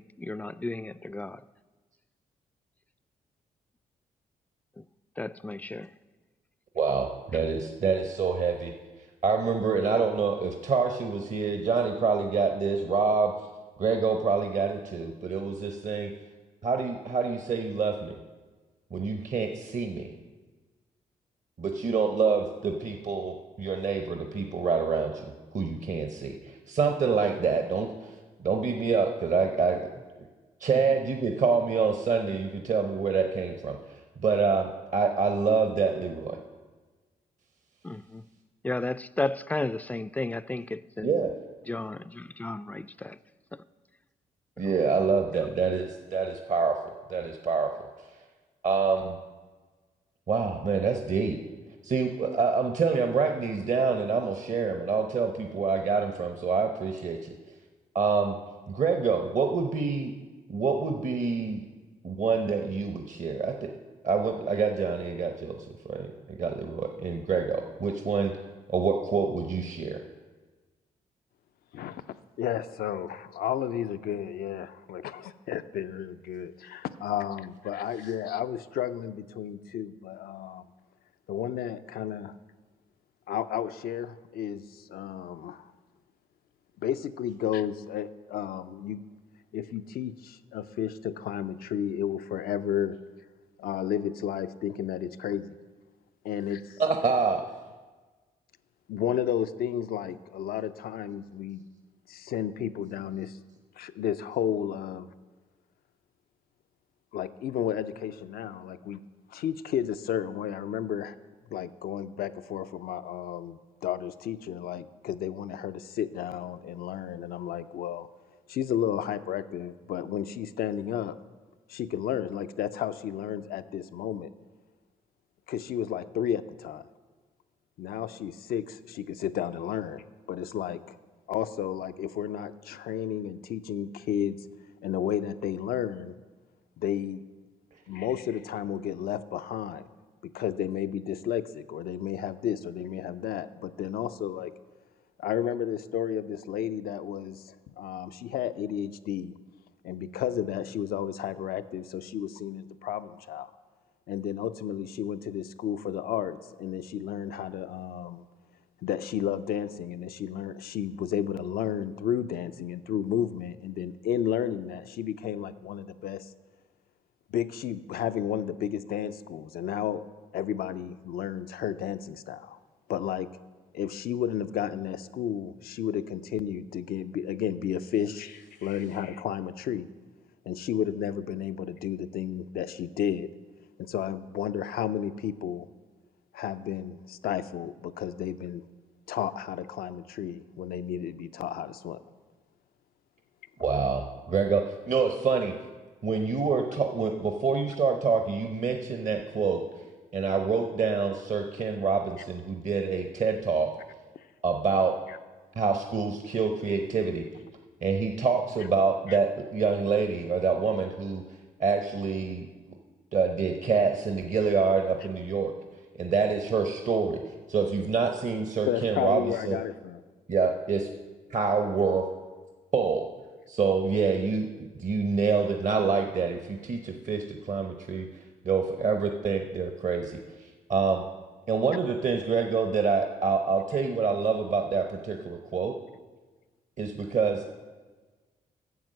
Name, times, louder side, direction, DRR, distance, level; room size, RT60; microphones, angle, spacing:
voice 1, 0.0-1.4 5.2-5.9 37.8-38.2 38.6-41.3 41.7-43.2, left 2 dB, 10° left, 16 dB, 0.4 m, -33 dB
voice 2, 6.7-8.7 9.2-13.3 13.8-16.1 16.6-18.1 18.9-20.1 21.6-28.1 28.4-29.9 30.6-33.8 34.2-36.4 41.0-41.4 44.6-47.9 48.6-49.1 50.3-51.4 51.8-57.3 57.9-58.4 58.7-60.1 60.5-61.6 62.0-63.7 64.0-68.3 68.7-70.0 96.8-97.5 193.6-195.5 196.0-199.6 200.1-203.7 204.4-204.9 205.6-207.2 207.8-211.2 211.6-212.8 213.1-215.5 216.0-217.2 217.5-219.6 220.3-220.9 221.3-222.1 222.7-223.1 223.5-224.5 224.8-228.1 228.4-230.2 230.7-231.0 231.5-235.8 236.8-237.5, right 5 dB, 50° right, 5 dB, 0.8 m, -27 dB
voice 3, 71.7-80.6 81.3-82.3 83.3-85.7 86.8-89.0 89.5-93.0 93.6-95.6 96.2-96.8 98.9-101.6 102.1-103.4 103.8-105.1 107.1-109.0 109.3-111.1 111.5-118.1 118.5-121.2 121.7-124.3 125.5-126.8 127.8-131.0 131.3-134.4 134.8-136.1 136.8-137.2 137.9-139.9 140.2-144.5 145.2-149.3 149.8-153.5 154.1-158.2 158.8-166.3 167.3-170.0 170.3-172.6 172.9-173.3 173.7-179.9 180.5-183.3 183.8-185.7 186.3-188.7 189.1-192.0 204.2-204.3 205.1-205.2 209.1-209.2 218.7-220.0, left 10 dB, 75° left, 13 dB, 0.5 m, -32 dB
9.5 x 7.3 x 6.4 m, 1.3 s
supercardioid pair, 50°, 16 cm